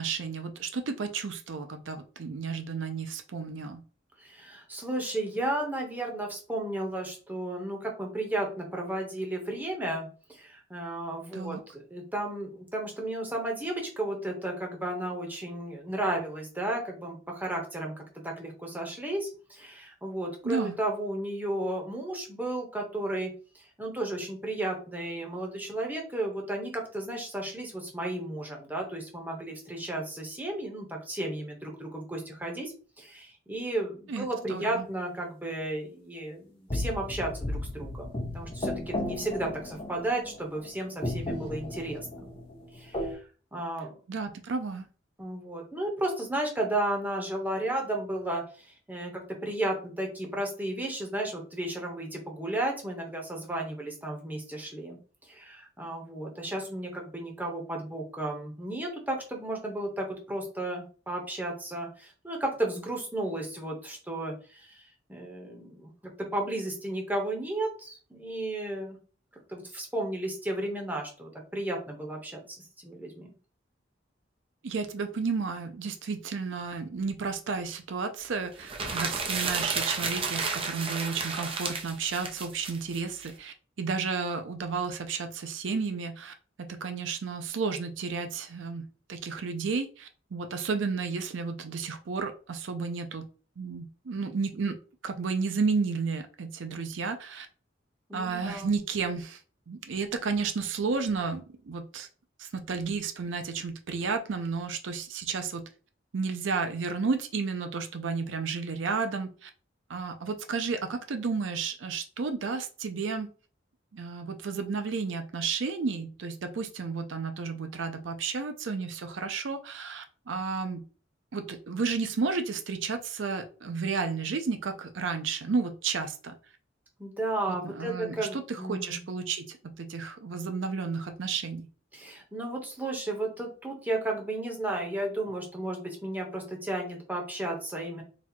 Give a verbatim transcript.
Отношения. Вот что ты почувствовала, когда вот ты неожиданно о ней вспомнила? Слушай, я, наверно, вспомнила, что, ну, как мы приятно проводили время. А, вот, Так. э, там, потому что мне, ну, сама девочка вот эта, как бы она очень нравилась, да, как бы мы по характерам как-то так легко сошлись. Вот. Кроме Да. того, у неё муж был, который, ну, тоже очень приятный молодой человек. И вот они как-то, знаешь, сошлись вот с моим мужем, да. То есть мы могли встречаться семьи ну, так, семьями друг к другу в гости ходить. И Это было здорово. приятно как бы и всем общаться друг с другом. Потому что всё-таки это не всегда так совпадает, чтобы всем со всеми было интересно. А Да, ты права. Вот. Ну и просто, знаешь, когда она жила рядом, было, э, как-то приятно такие простые вещи, знаешь, вот вечером выйти погулять. Мы иногда созванивались, там вместе шли. А, вот. А щас у меня как бы никого под боком нету так, чтобы можно было так вот просто пообщаться. Ну и как-то взгрустнулось вот, что, э, как-то поблизости никого нет. И как-то вот вспомнились те времена, что так приятно было общаться с этими людьми. Я тебя понимаю. Действительно непростая ситуация, когда вспоминаешь о человеке, с которым было очень комфортно общаться, общие интересы, и даже удавалось общаться с семьями. Это, конечно, сложно терять, эм, таких людей. Вот. Особенно если вот до сих пор особо нету, м, ну, ни н как бы не заменили эти друзья, Ну а, да. никем. И это, конечно, сложно вот с ностальгией вспоминать о чём-то приятном, но что с сейчас вот нельзя вернуть именно то, чтобы они прям жили рядом. А вот скажи, а как ты думаешь, э, что даст тебе, а, вот возобновление отношений? То есть, допустим, вот она тоже будет рада пообщаться, у неё всё хорошо. Ам, вот вы же не сможете встречаться в реальной жизни, как раньше, ну вот часто. Да, Вот, вот это а, как что ты хочешь м получить от этих возобновлённых отношений? Ну вот слушай, вот т тут я как бы не знаю. Я думаю, что, может быть, меня просто тянет пообщаться именно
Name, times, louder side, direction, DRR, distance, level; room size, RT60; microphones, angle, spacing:
voice 1, 0.0-3.8 11.3-11.6 20.4-20.8 34.1-34.9 44.1-44.9 74.6-93.3 93.6-94.8 95.0-97.5 98.1-99.4 99.7-102.1 102.4-105.7 106.1-109.5 109.9-113.3 113.9-120.8 121.3-126.3 127.5-131.7, right 5 dB, 75° right, 7 dB, 0.5 m, -32 dB
voice 2, 4.2-42.3 42.7-43.2 43.5-43.9 45.2-55.0 55.3-65.9 66.3-69.0 69.5-73.3 98.1-98.7 127.0-129.0 131.9-138.0, right 1 dB, 10° right, 0 dB, 1.0 m, -34 dB
sound 1, 36.7-40.7 41.0-43.1, left 1 dB, 25° left, 1.1 m, -34 dB
sound 2, 78.6-83.3, right 4 dB, 30° right, 0.7 m, -32 dB
4.0 x 2.3 x 4.4 m, 0.39 s
head